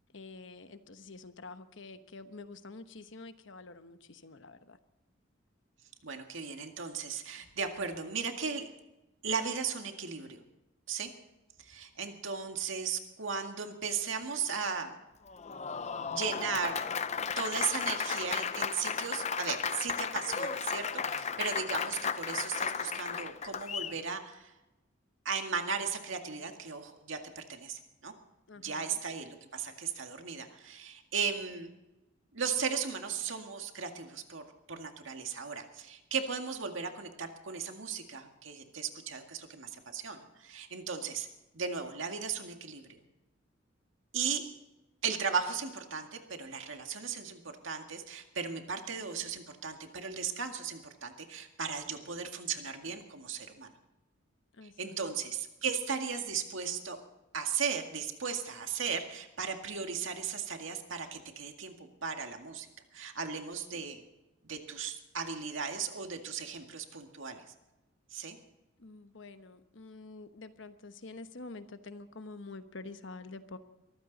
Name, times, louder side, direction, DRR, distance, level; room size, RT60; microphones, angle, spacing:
voice 1, 0.1-4.8 28.5-29.0 54.5-55.2 68.8-73.6, left 3 dB, 65° left, 10 dB, 1.1 m, -47 dB
voice 2, 6.0-8.7 9.2-10.4 10.9-11.1 11.6-14.9 16.1-16.9 17.4-24.5 25.3-28.1 28.6-31.7 32.3-34.4 34.7-41.3 41.5-43.0 44.1-44.4 45.0-53.7 54.6-57.0 57.3-62.7 62.9-64.0 64.4-67.4 68.1-68.4, right 6 dB, 70° right, 5 dB, 2.0 m, -36 dB
Applause, 15.3-24.0, left 6 dB, 35° left, 0.6 m, -34 dB
22.5 x 15.0 x 4.1 m, 0.99 s
head